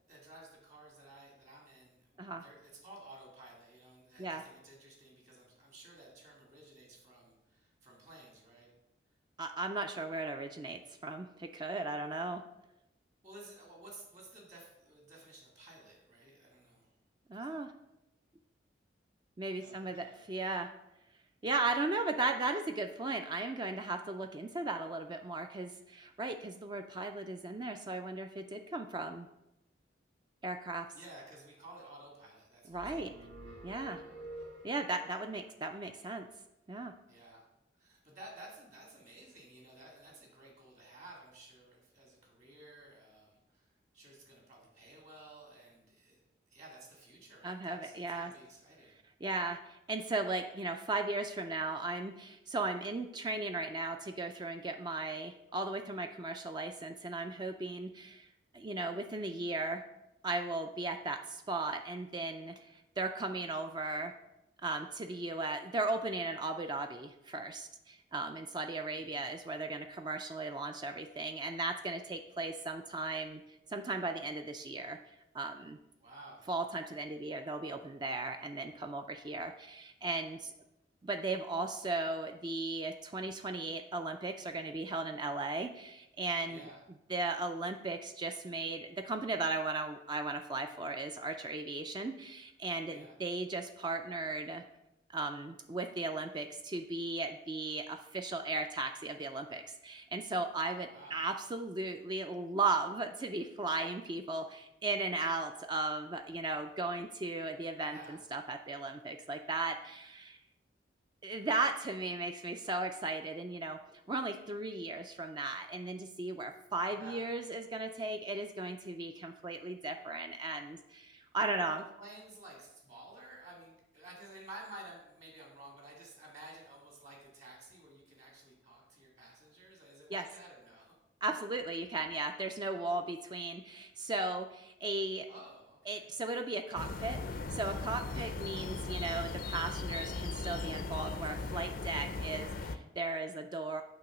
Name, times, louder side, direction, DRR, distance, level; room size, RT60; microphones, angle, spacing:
voice 1, 0.1-8.7 13.2-16.9 19.6-20.2 30.9-33.2 34.0-34.2 37.1-37.4 37.8-46.2 46.5-49.0 69.0-69.3 76.0-76.5 86.5-86.8 92.9-93.1 100.9-101.2 107.8-108.2 116.9-117.2 121.5-130.9 135.3-136.1 138.1-138.3, right 1 dB, 40° right, -2 dB, 1.9 m, -53 dB
voice 2, 9.4-12.4 17.3-17.7 19.4-20.7 21.4-29.3 30.4-30.9 32.7-33.1 33.6-34.0 34.6-36.3 36.7-36.9 47.4-48.3 49.2-58.3 58.5-59.8 60.2-64.1 64.6-73.4 73.7-75.0 75.3-75.8 76.5-80.5 81.0-86.6 87.1-94.6 95.1-110.4 111.2-113.8 114.1-121.8 130.1-130.2 131.2-135.3 135.9-143.8, right 3 dB, 25° right, 7 dB, 0.3 m, -36 dB
sound 1, 32.7-35.1, right 1 dB, 75° right, 1.6 m, -49 dB
sound 2, 136.8-142.8, left 3 dB, 50° left, 0.4 m, -38 dB
8.7 x 3.1 x 5.9 m, 0.87 s
head